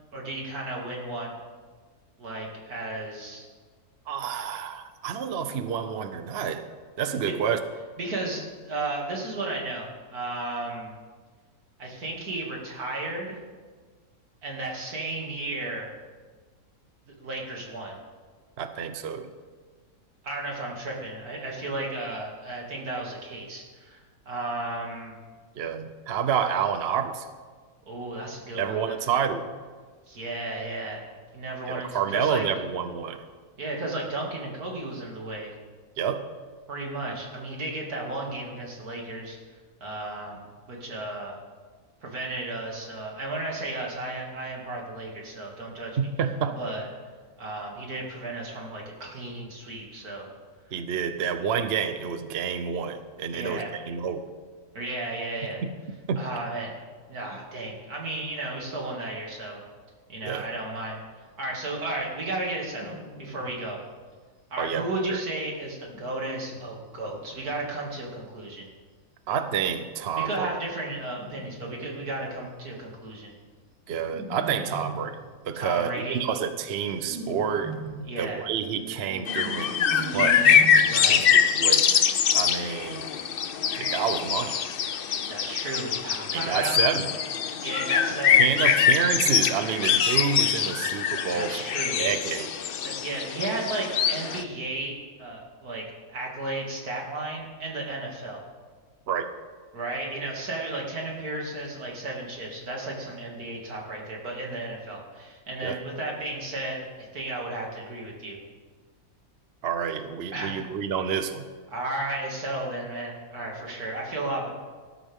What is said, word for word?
Or did he kind of win one, like, as... Uh, I don't know if he won one or not. That's a good question. Because uh, this is what I know. Um, I think he retired, and that same year, the Lakers won. I think so. I don't know if I'm tripping. I, I feel like uh, I think that was the case. Um, yeah. How about Allen Iverson? Oh, that's a good Never one. won a title. Yeah, yeah. He never yeah, won. Carmelo like, never won one. Yeah, because like Duncan and Kobe was in the way. Yep. Pretty much. I mean, he did get that one game against the Lakers, uh, which uh, prevented us. Uh, and when I say us, I am I am part of the Lakers, so don't judge me. but um, he did prevent us from like a clean sweep. So he did that one game. It was game one, and then yeah. it was game over. Yeah, yeah, yeah. uh, man. Nah, dang. I mean, you know, we still won that year, so you know, yeah. I don't mind. All right, so all right, we gotta get it settled before we go. All right, oh, yeah, who would you say is the GOATest of GOATs? We gotta come to a conclusion. I think Tom. We could Brady. have different uh, opinions, but we could we gotta come to a conclusion. Yeah, I think Tom Brady because Tom Brady. It was a team sport. Yeah. The way he came through and played, I mean, the guy was money. That's true. He got seven. Yeah, that's seven. Ten appearances. I mean, the dude was in the Super Bowl decade. Yeah, he had like N B A uh, like accolade stat line and the N F L. Right. Right. You know, seven like ten appearances, like seven chips. So that's like some N B A top right there, but in the N F L. And then yeah. with that being said, I think I would have to agree with you. All right, we we agreed on this one. All right, settle then, man. All right, for sure. I feel a lot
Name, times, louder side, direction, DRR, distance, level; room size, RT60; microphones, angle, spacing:
voice 1, 0.1-1.4 2.2-3.4 8.0-10.9 11.8-13.4 14.4-15.9 17.2-18.0 20.2-24.0 24.3-25.1 27.9-28.9 30.1-31.1 31.3-32.4 33.6-35.5 36.7-39.4 39.8-40.4 40.7-41.4 42.0-46.0 46.6-46.9 47.4-50.3 53.3-53.8 54.7-55.6 56.2-56.8 57.1-59.6 60.1-61.0 61.4-63.8 64.5-68.7 70.2-73.3 75.5-76.2 78.1-78.5 80.8-81.3 85.3-86.9 87.6-88.8 91.3-92.0 92.8-98.4 99.7-108.4 110.3-110.7 111.7-114.5, right 2 dB, 85° right, -2 dB, 3.0 m, -34 dB
voice 2, 4.1-6.7 7.0-7.6 18.6-19.3 25.6-27.3 28.5-29.5 31.7-33.2 36.0-36.3 46.0-46.6 50.7-54.3 55.6-55.7 56.1-56.2 60.2-60.5 64.6-65.2 69.3-70.5 73.9-75.2 75.5-77.7 78.2-80.6 81.1-83.1 83.7-84.5 86.3-87.1 88.4-91.5 92.0-92.5 99.1-99.3 105.6-105.8 109.6-111.5, right 7 dB, 50° right, 9 dB, 0.9 m, -29 dB
sound 1, 61.9-62.1 62.6-63.6 65.0-67.5 70.7-72.3 73.9-75.2 75.9-80.8, right 2 dB, 10° left, 4.3 m, -40 dB
sound 2, 79.3-94.4, left 7 dB, 55° left, 0.6 m, -23 dB
19.0 x 12.0 x 3.7 m, 1.5 s
omnidirectional pair, 1.6 m